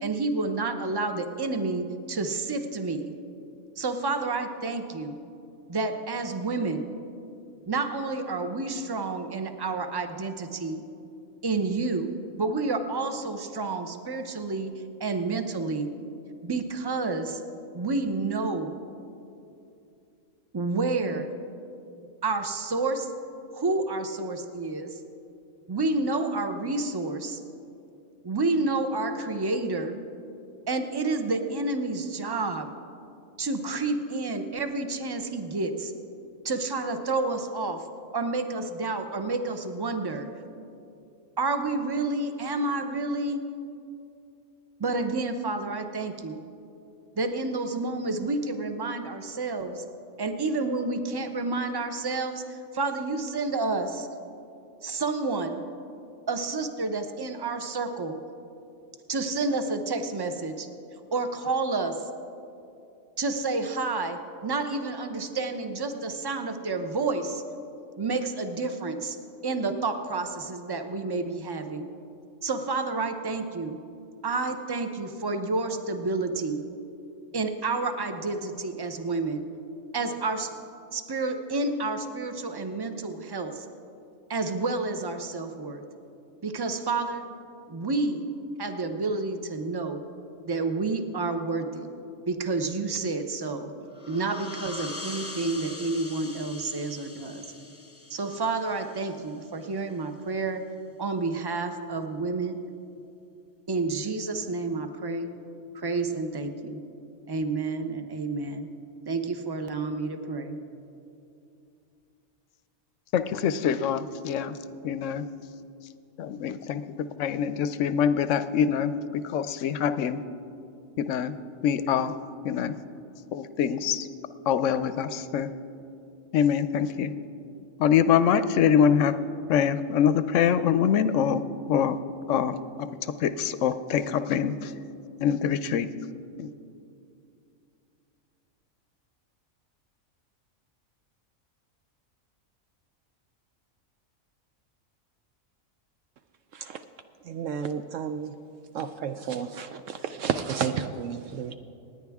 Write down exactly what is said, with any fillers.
and he will not allow the enemy to sift me. So, Father, I thank you that as women, not only are we strong in our identity in you, but we are also strong spiritually and mentally because we know where our source, who our source is. We know our resource. We know our creator. And it is the enemy's job to creep in every chance he gets to try to throw us off or make us doubt or make us wonder. Are we really? Am I really? But again, Father, I thank you that in those moments we can remind ourselves. And even when we can't remind ourselves, Father, you send us someone, a sister that's in our circle, to send us a text message or call us to say hi, not even understanding just the sound of their voice makes a difference in the thought processes that we may be having. So, Father, I thank you. I thank you for your stability in our identity as women, as our spirit, in our spiritual and mental health, as well as our self-worth. Because, Father, we have the ability to know that we are worthy because you said so, not because of anything that anyone else says or does. So, Father, I thank you for hearing my prayer on behalf of women. In Jesus' name I pray, praise, and thank you. Amen and amen. Thank you for allowing me to pray. Thank you, Sister Yvonne. Yeah, you know, thank you for praying. And just remember that, you know, because we have him, you know, we are, you know, all things are well with us. So, amen. Thank you. I'll leave my mic. Should anyone have prayer, another prayer on women or, or, or other topics or take up in, in the retreat? Amen. Um, I'll pray for the day covering for the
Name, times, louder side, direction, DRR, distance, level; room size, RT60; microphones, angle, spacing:
voice 1, 0.0-3.1 3.8-5.2 5.7-6.9 7.7-10.8 11.4-12.1 12.4-15.9 16.4-17.4 17.7-18.7 20.5-21.3 22.2-23.1 23.5-25.0 25.7-27.4 28.2-30.0 30.7-32.7 33.4-35.9 36.4-37.8 38.1-40.3 41.4-43.4 44.8-46.4 47.2-49.8 50.2-54.1 54.8-55.6 56.3-58.2 59.1-60.7 61.1-62.0 63.2-67.4 68.0-69.2 69.4-71.9 72.4-73.8 74.2-76.6 77.3-79.5 79.9-80.5 80.9-83.6 84.3-85.8 86.4-87.2 87.7-88.2 88.6-90.0 90.5-91.9 92.3-93.7 94.1-97.4 98.1-100.6 101.0-102.6 103.7-105.3 105.7-106.8 107.3-108.7 109.1-110.6, right 3 dB, 25° right, 7 dB, 0.6 m, -29 dB
sound 1, 93.9-99.3, left 2 dB, 10° left, 1.2 m, -42 dB
voice 2, 113.1-114.6 114.8-115.3 116.2-116.8 117.2-120.2 121.0-121.3 121.6-122.1 122.4-122.8 123.3-124.1 124.5-125.5 126.3-127.1 127.8-129.1 129.5-131.4 131.7-132.0 132.3-132.9 133.2-134.7 135.2-135.9 136.4-136.5, left 8 dB, 70° left, 12 dB, 0.9 m, -24 dB
voice 3, 147.3-148.3 148.7-151.5, right 7 dB, 70° right, 9 dB, 0.9 m, -31 dB
27.0 x 9.9 x 3.5 m, 2.7 s
omnidirectional pair, 1.4 m